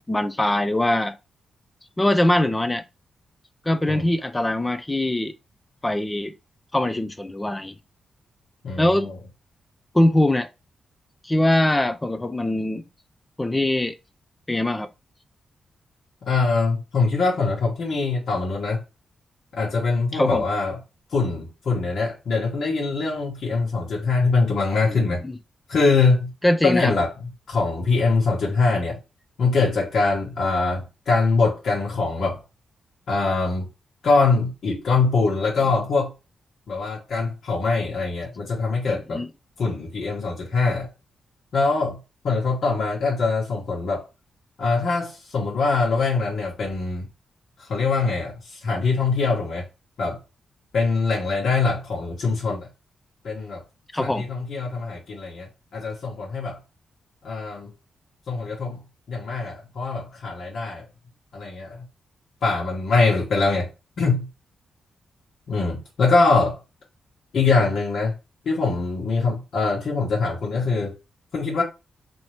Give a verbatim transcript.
บานปลายหรือว่าไม่ว่าจะมากหรือน้อยเนี่ยก็เป็นเรื่องที่อันตรายมากๆที่ไฟเข้ามาในชุมชนหรือว่าอะไรแล้วคุณภูมิเนี่ยคิดว่าผลกระทบมันคนที่เป็นไงบ้างครับเอ่อผมคิดว่าผลกระทบที่มีต่อมนุษย์นะอาจจะเป็นพครับผมวกแบบว่าฝุ่นฝุ่นเดี๋ยวนี้เดี๋ยวนี้คุณได้ยินเรื่อง พี เอ็ม สองจุดห้าที่มันกำลังมากขึ้นไหมคือก็จริงนะครับต้นเหตุหลักของ พี เอ็ม สองจุดห้าเนี่ยมันเกิดจากการอ่าการบดกันของแบบอ่าก้อนอิฐก้อนปูนแล้วก็พวกแบบว่าการเผาไหม้อะไรเงี้ยมันจะทำให้เกิดแบบฝุ่น พี เอ็ม สองจุดห้าแล้วผลกระทบต่อมาก็อาจจะส่งผลแบบ อ่าถ้าสมมุติว่าละแวกนั้นเนี่ยเป็นเขาเรียกว่าไงอ่ะสถานที่ท่องเที่ยวถูกไหมแบบเป็นแหล่งรายได้หลักของชุมชนอ่ะเป็นแบบสถานครับผมที่ท่องเที่ยวทำอาหารกินอะไรเงี้ยอาจจะส่งผลให้แบบอ่าส่งผลกระทบอย่างมากอ่ะเพราะว่าแบบขาดรายได้อะไรเงี้ยป่ามันไหม้ไปแล้วไง อืมแล้วก็อีกอย่างหนึ่งนะที่ผมมีคำเอ่อที่ผมจะถามคุณก็คือคุณคิดว่า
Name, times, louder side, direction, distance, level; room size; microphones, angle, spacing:
voice 1, 0.1-1.2 2.0-2.8 3.7-5.3 5.8-6.3 6.7-7.8 8.8-9.1 9.9-10.5 11.2-12.8 13.4-14.0 14.5-14.9 20.1-20.4 24.9-25.4 26.4-26.9 38.8-39.3 53.9-54.3, left 1 dB, 10° left, 0.4 m, -22 dB
voice 2, 8.6-9.2 16.2-18.8 19.5-20.8 21.1-25.2 25.7-26.3 26.6-27.1 27.5-29.0 29.4-32.4 33.1-33.7 34.0-36.1 36.7-39.2 39.6-40.9 41.5-42.0 42.2-44.1 44.6-47.0 47.6-49.7 50.0-50.2 50.7-52.7 53.2-53.6 54.0-56.6 57.2-57.7 58.3-58.8 59.1-60.8 61.3-61.9 62.4-63.7 64.0-64.3 65.5-66.6 67.3-68.1 68.4-71.0 71.3-71.6, left 4 dB, 65° left, 1.3 m, -23 dB
4.4 x 2.7 x 3.1 m
wide cardioid pair, 150°, 0 cm